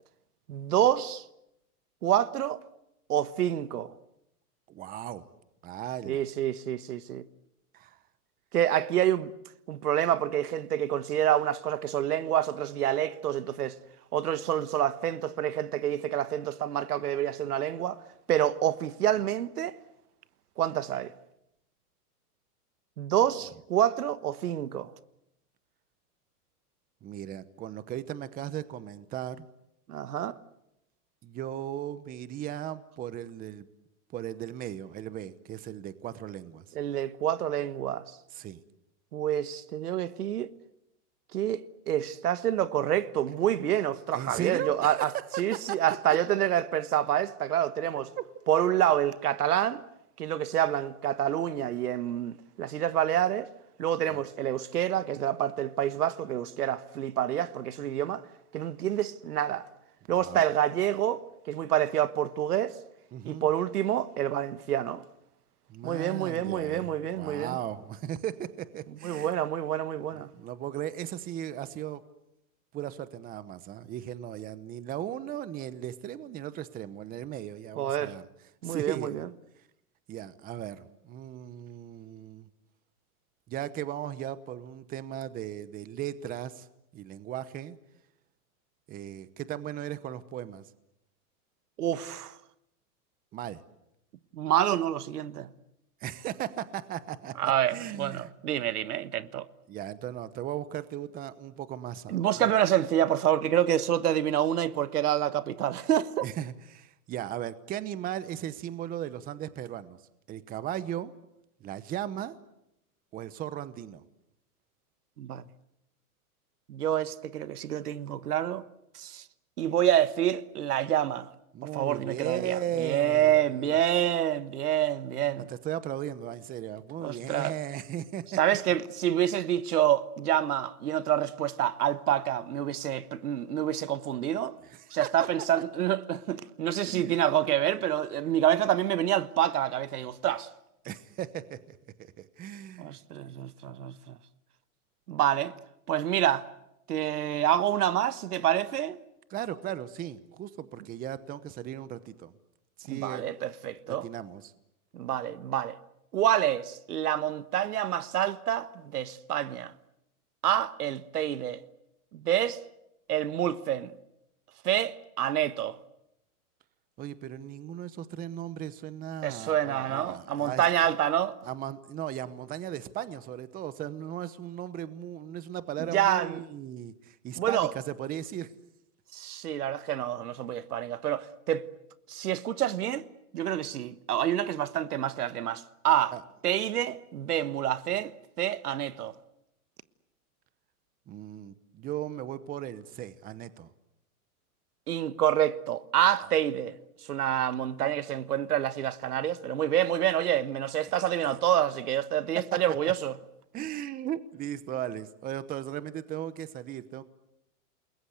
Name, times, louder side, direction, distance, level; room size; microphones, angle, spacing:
voice 1, 0.5-1.2 2.0-2.6 3.1-3.9 6.1-7.2 8.5-9.3 9.7-13.8 14.1-18.0 18.3-19.7 20.6-21.1 23.0-24.9 29.9-30.4 36.7-38.0 39.1-40.5 41.3-45.1 45.4-48.1 48.5-49.8 50.2-53.5 53.8-58.2 58.5-59.7 60.1-62.8 63.2-65.0 65.8-67.6 69.0-70.3 77.8-78.1 78.6-79.3 91.8-92.3 94.3-95.5 97.4-99.5 102.1-106.3 115.2-115.4 116.7-118.6 118.9-119.2 119.6-121.3 121.7-125.5 127.0-127.5 128.3-134.5 134.9-140.5 142.8-144.1 145.1-145.5 145.9-146.5 146.9-149.0 152.9-154.1 154.9-155.8 156.1-159.7 160.4-161.6 162.1-162.6 163.1-163.9 164.6-165.8 169.2-171.4 175.8-176.4 177.4-177.7 179.1-181.6 182.1-183.0 183.3-186.1 186.4-189.1 194.9-196.8 197.1-203.2, right 11 dB, 85° right, 1.4 m, -27 dB
voice 2, 4.7-5.2 5.6-6.2 7.7-8.0 27.0-29.5 31.2-33.6 34.1-36.7 38.3-38.6 44.1-46.0 48.2-48.3 54.1-54.2 60.1-60.4 63.1-63.5 65.7-69.3 70.1-72.0 72.7-78.3 78.6-79.1 80.1-82.5 83.5-86.7 86.9-87.8 88.9-90.6 93.3-93.6 96.0-98.3 99.7-102.5 106.2-110.0 110.3-111.1 111.6-112.3 113.1-114.0 121.5-123.8 125.5-128.4 134.7-135.1 136.9-137.1 140.8-143.0 149.3-152.3 152.8-153.3 153.9-154.5 167.0-170.6 171.5-178.5 186.1-186.2 191.1-193.7 196.2-196.3 202.5-202.6 203.5-207.0, right 11 dB, 20° right, 0.9 m, -37 dB
29.0 x 21.5 x 8.0 m
hypercardioid pair, 145°, 44 cm